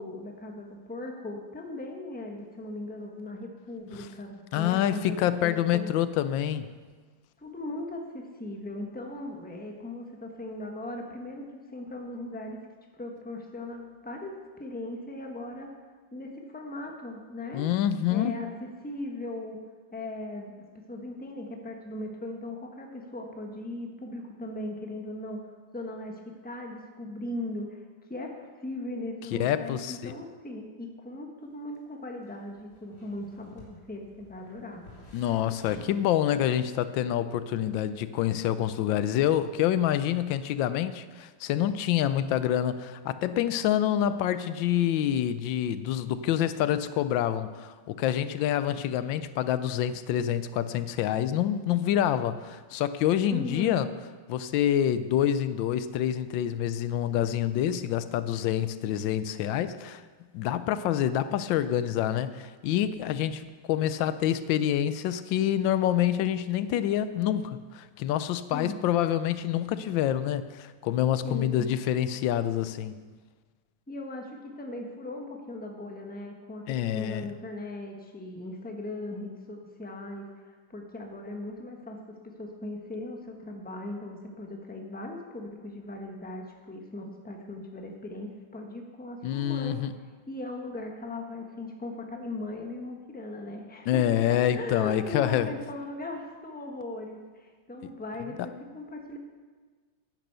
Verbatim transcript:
da Casa do Porco também é ali, se eu não me engano, na República. Ah, fica perto do metrô também. Tudo muito acessível. Então, é, como você está saindo agora, primeiro que sempre é um dos lugares que te proporciona várias experiências e agora nesse formato, né? Uhum. É acessível, é, as pessoas entendem que é perto do metrô, então qualquer pessoa pode ir, público também, querendo ou não, Zona Leste que está descobrindo que é possível ir nesses Que é lugares. Então, possível. sim, e com tudo muito com qualidade, tudo com muito sabor. Fê, você vai adorar. Nossa, que bom, né, que a gente está tendo a oportunidade de conhecer alguns lugares. Eu, que eu imagino que antigamente você não tinha muita grana, até pensando na parte de, de dos- do que os restaurantes cobravam. O que a gente ganhava antigamente, pagar duzentos, trezentos, quatrocentos reais, não, não virava. Só que hoje em dia, você dois em dois, três em três meses ir num lugarzinho desse, gastar duzentos, trezentos reais, dá para fazer, dá para se organizar, né? E a gente começar a ter experiências que normalmente a gente nem teria nunca, que nossos pais provavelmente nunca tiveram, né? Comer umas comidas Sim. diferenciadas assim. E eu acho que também furou um pouquinho da bolha, né? Com a questão da É, internet, Instagram, redes sociais, porque agora é muito mais fácil das pessoas conhecerem o seu trabalho, então você pode atrair vários públicos de várias idades, tipo isso, nossos pais que não tiveram experiência, você pode ir com a sua mãe, uhum. e é um lugar que ela vai se sentir confortável, e mãe é meio muquirana, né? É, então, aí, Mãe cara. só não gastou horrores. Então vai, depois você compartilha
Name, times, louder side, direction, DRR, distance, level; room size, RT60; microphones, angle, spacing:
voice 1, 0.0-5.9 7.4-11.5 11.7-12.6 13.0-14.3 14.6-15.7 16.1-17.7 18.1-19.6 19.9-20.5 20.9-25.4 25.7-26.1 26.4-27.8 28.1-34.9 53.3-53.8 68.5-68.8 71.2-71.7 73.9-82.0 82.4-89.8 90.3-99.2, left 2 dB, 5° left, 2 dB, 1.0 m, -38 dB
voice 2, 4.5-6.7 17.5-18.3 29.4-30.1 35.1-53.9 54.3-60.0 60.3-73.0 76.7-77.3 89.2-89.9 93.9-95.5, left 11 dB, 85° left, 13 dB, 1.4 m, -27 dB
sound 1, 31.4-36.5 36.9-37.0, left 2 dB, 50° left, 4.1 m, -53 dB
10.5 x 9.1 x 6.7 m, 1.5 s
omnidirectional pair, 2.0 m